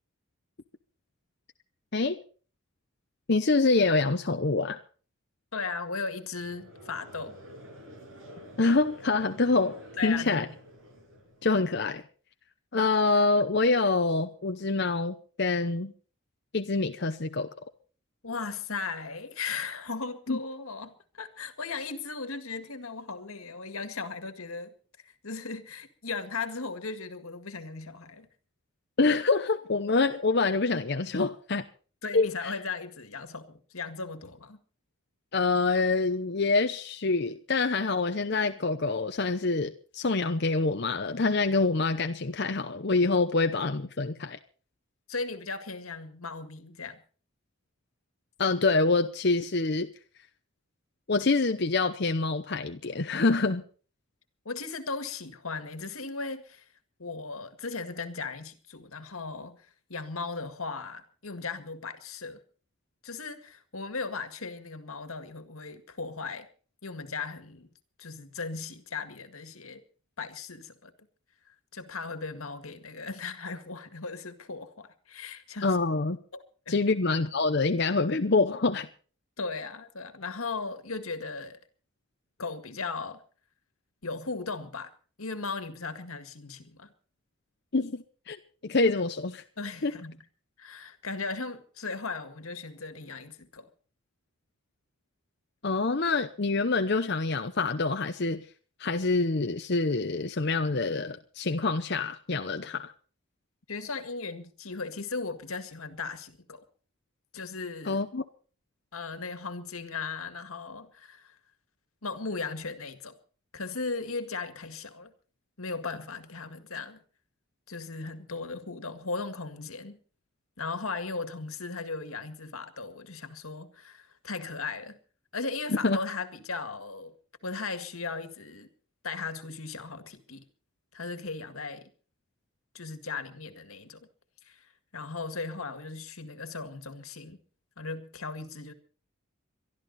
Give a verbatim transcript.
哎，你是不是也有养宠物啊？对啊，我有一只法斗。然后法斗对啊，你听起来就很可爱。呃，我有五只猫跟一只米克斯狗狗。哇塞，好多哦！我养一只我就觉得天哪，我好累哦。我养小孩都觉得，就是养它之后，我就觉得我都不想养小孩了。我们我本来就不想养小孩。所以你才会这样一直养宠物，养这么多吗？呃，也许，但还好，我现在狗狗算是送养给我妈了。它现在跟我妈感情太好了，我以后不会把它们分开。所以你比较偏向猫咪这样。嗯、对，我其实我其实比较偏猫派一点。我其实都喜欢呢、只是因为我之前是跟家人一起住，然后养猫的话，因为我们家很多摆设，就是我们没有办法确定那个猫到底会不会破坏，因为我们家很就是珍惜家里的那些摆饰什么的，就怕会被猫给那个拿来玩或者是破坏。像是嗯，几率蛮高的，应该会被破坏。对啊，对啊，然后又觉得狗比较有互动吧，因为猫你不是要看它的心情吗？你可以这么说。对呀，感觉好像最坏，我们就选择领养一只狗。哦，那你原本就想养法斗，还是还是是什么样的情况下养了它？觉得算因缘际会。其实我比较喜欢大型狗，就是哦，呃那个黄金啊，然后牧牧羊犬那一种。可是因为家里太小了，没有办法给他们这样，就是很多的互动活动空间。然后后来因为我同事他就有养一只法斗，我就想说太可爱了，而且因为法斗它比较不太需要一直带它出去消耗体力，它是可以养在就是家里面的那一种。然后所以后来我就是去那个收容中心，然后就挑一只就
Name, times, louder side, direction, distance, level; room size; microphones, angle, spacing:
voice 1, 3.3-4.8 8.6-9.7 10.0-10.5 11.4-12.0 12.7-15.9 16.5-17.5 20.3-20.4 29.0-31.7 32.1-32.5 35.3-44.4 48.4-49.9 51.1-53.6 75.6-76.2 76.7-78.9 87.7-88.4 88.6-89.4 89.8-89.9 95.6-98.4 98.8-102.9 107.9-108.2 125.8-126.0, left 3 dB, 50° left, 0.8 m, -26 dB
voice 2, 5.5-7.3 10.0-10.5 18.2-28.3 32.0-34.6 45.1-47.0 54.5-56.7 57.0-62.4 63.0-66.5 66.8-67.7 68.0-69.8 70.2-70.9 71.7-75.8 76.3-76.8 79.4-81.6 82.4-83.2 84.0-84.9 85.2-86.9 89.6-90.2 90.6-93.7 103.7-106.6 107.3-108.0 108.9-111.4 112.0-113.2 113.5-115.1 115.6-117.0 117.7-120.0 120.6-125.0 125.3-127.1 127.4-128.7 129.0-130.4 130.9-131.9 132.7-134.1 134.4-137.4 137.8-138.7, left 4 dB, 85° left, 2.0 m, -37 dB
Conversation / Crowd, 6.4-11.7, equal, 70° right, 6.8 m, -48 dB
23.0 x 13.0 x 4.2 m
head